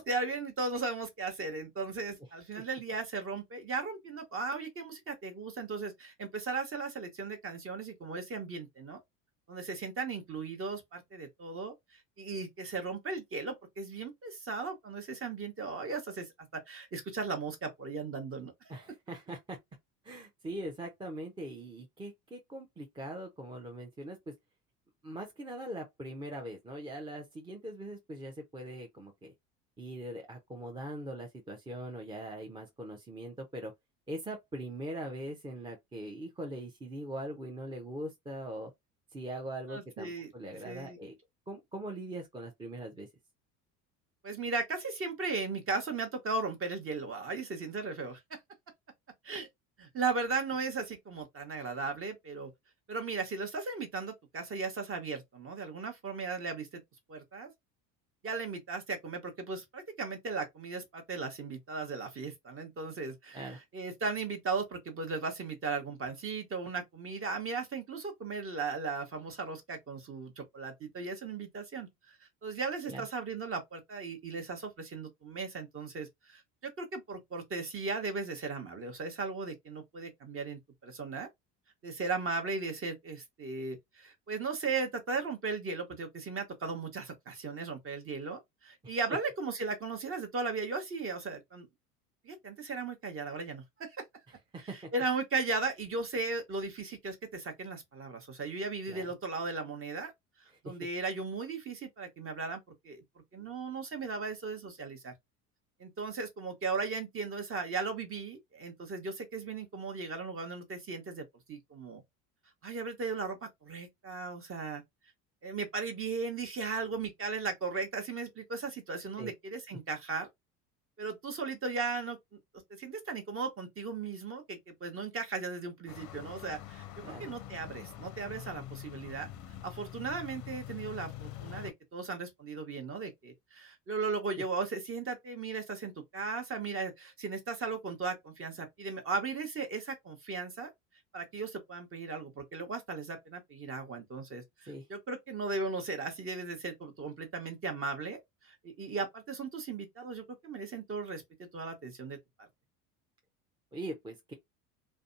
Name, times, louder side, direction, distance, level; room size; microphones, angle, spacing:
voice 1, 0.0-9.0 9.5-11.7 12.2-16.3 16.7-18.9 39.7-40.3 40.6-41.0 44.2-48.4 49.2-49.5 49.8-52.5 52.9-56.8 57.1-57.5 58.2-63.4 63.7-72.2 72.4-81.3 81.8-91.7 92.2-94.2 94.7-100.1 100.6-103.0 103.3-105.1 105.8-112.0 112.6-114.8 115.4-120.3 121.0-122.2 122.7-126.8 127.2-129.3 129.6-140.7 141.1-148.2 148.4-152.2, right 4 dB, 30° right, 0.9 m, -37 dB
voice 2, 18.7-19.6 20.0-24.3 25.0-29.3 29.8-33.7 34.1-38.7 39.1-41.2 41.5-43.1 63.3-63.6 72.9-73.1 88.8-89.2 94.3-94.9 98.9-99.1 100.5-100.8 119.2-119.3 127.0-127.3 144.7-144.8 153.7-154.3, right 1 dB, 10° right, 0.5 m, -42 dB
sound 1, 125.9-131.7, left 12 dB, 40° left, 0.5 m, -45 dB
2.5 x 2.2 x 2.6 m
hypercardioid pair, 75°, 46 cm